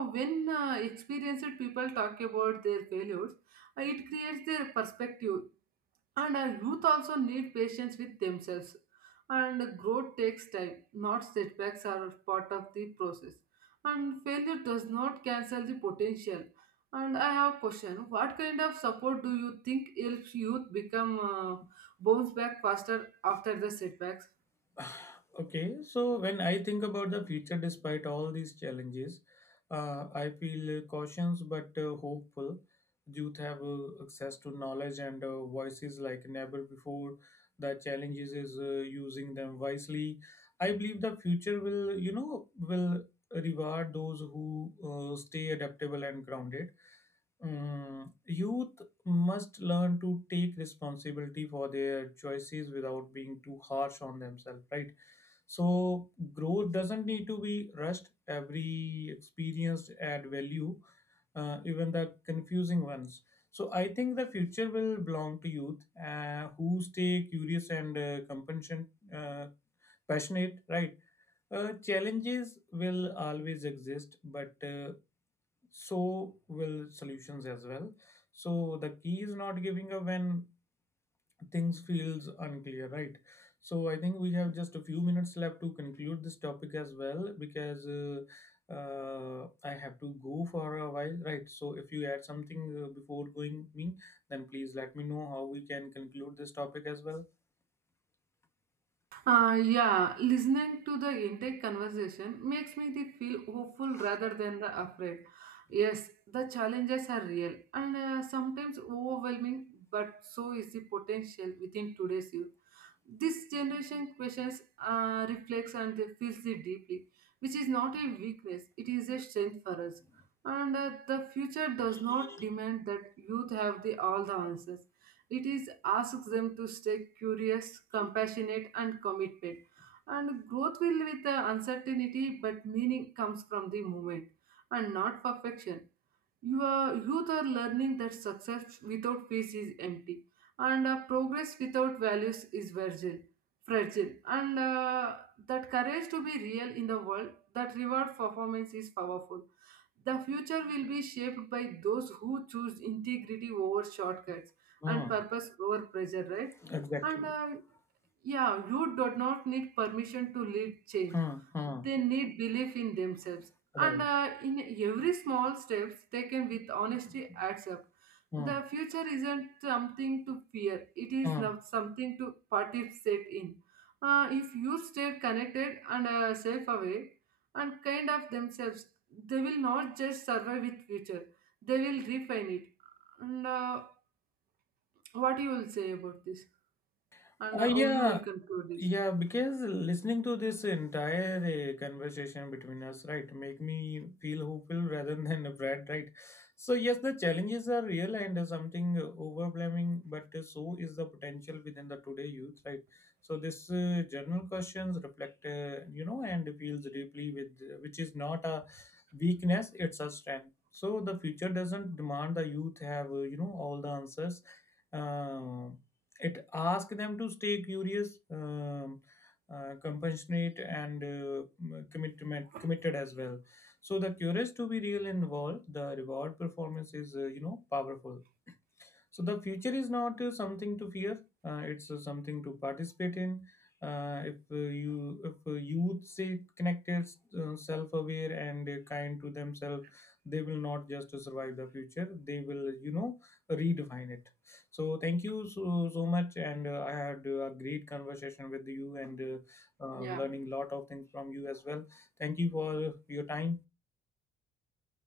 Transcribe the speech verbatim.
When uh, experienced people talk about their failures, uh, it creates their perspective, and our youth also need patience with themselves. And growth takes time, not setbacks are part of the process. And failure does not cancel the potential. And I have a question: what kind of support do you think helps youth become uh, bounce back faster after the setbacks? Okay, so when I think about the future, despite all these challenges, uh, I feel cautious but uh, hopeful. Youth have uh, access to knowledge and uh, voices like never before. The challenges is uh, using them wisely. I believe the future will, you know, will reward those who uh, stay adaptable and grounded. Mm, youth must learn to take responsibility for their choices without being too harsh on themselves, right? So growth doesn't need to be rushed. Every experience add value, uh, even the confusing ones. So I think the future will belong to youth uh, who stay curious and uh, compassionate, uh, passionate, right? Uh, challenges will always exist, but uh, so will solutions as well. So the key is not giving up when things feels unclear, right? So I think we have just a few minutes left to conclude this topic as well, because uh, uh, I have to go for a while, right? So if you add something uh, before going me, then please let me know how we can conclude this topic as well. Uh, yeah, listening to the intake conversation makes me the feel hopeful rather than the afraid. Yes, the challenges are real and uh, sometimes overwhelming, but so is the potential within today's youth. This generation questions, uh, reflects, and they feels it deeply, which is not a weakness; it is a strength for us. And uh, the future does not demand that youth have the all the answers. It is asks them to stay curious, compassionate, and committed. And growth will with the uncertainty, but meaning comes from the moment and not perfection. Your youth are learning that success without peace is empty, and uh, progress without values is fragile. Fragile, and uh, that courage to be real in the world, that reward performance is powerful. The future will be shaped by those who choose integrity over shortcuts and Hmm, purpose over pressure, right? And exactly. uh, yeah, you do not need permission to lead change. Hmm, hmm, They need belief in themselves. And right. uh, in every small steps taken with honesty adds up. Hmm, The future isn't something to fear. It is hmm, not something to participate in. Uh, if you stay connected and uh, safe away and kind of themselves, they will not just survive with future. They will refine it. And uh, what you will say about this? And Uh, how you will yeah, conclude this? yeah, because listening to this entire uh, conversation between us, right, make me feel hopeful rather than afraid, right? So, yes, the challenges are real and uh, something overwhelming, but uh, so is the potential within the today youth, right? So, this uh, journal questions reflect, uh, you know, and feels deeply with, which is not a weakness, it's a strength. So, the future doesn't demand the youth have, uh, you know, all the answers. Um it asks them to stay curious, um, uh, compassionate, and uh, commitment committed as well. So the courage to be real and involved, the reward performance is uh, you know powerful. So the future is not uh, something to fear. Uh, it's uh, something to participate in. Uh, if uh, you if uh, youth say connected, uh, self-aware, and uh, kind to themselves, they will not just survive the future. They will, you know, redefine it. So thank you so so much, and uh, I had uh, a great conversation with you, and uh, uh, Yeah. learning a lot of things from you as well. Thank you for your time.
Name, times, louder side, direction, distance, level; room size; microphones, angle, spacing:
voice 1, 0.0-5.5 6.2-8.7 9.0-13.3 13.8-16.5 16.9-24.3 99.1-112.5 112.8-117.0 117.4-120.0 120.4-124.8 125.3-134.2 134.7-135.8 136.4-140.2 140.6-143.2 143.7-154.5 154.9-156.5 157.0-157.6 158.2-161.2 161.8-163.5 163.8-167.8 168.4-177.1 177.5-178.8 179.2-181.3 181.6-182.7 183.2-183.9 185.1-186.4 187.4-188.8 222.5-222.6 249.9-250.2, right 8 dB, 65° right, 0.6 m, -34 dB
voice 2, 24.8-32.6 33.1-43.0 43.3-47.0 47.4-48.7 49.1-60.9 61.3-63.2 63.5-69.5 69.8-70.9 71.5-75.0 75.7-80.5 81.4-97.3 103.9-104.1 121.9-122.4 154.8-155.2 156.6-157.3 161.1-161.9 163.7-164.0 165.0-165.1 168.3-168.6 171.2-171.5 187.1-188.2 188.8-214.6 214.9-215.8 216.2-228.2 228.8-244.2 244.5-253.7, left 2 dB, 15° left, 0.6 m, -36 dB
4.6 x 4.1 x 2.2 m
cardioid pair, 110°, 17 cm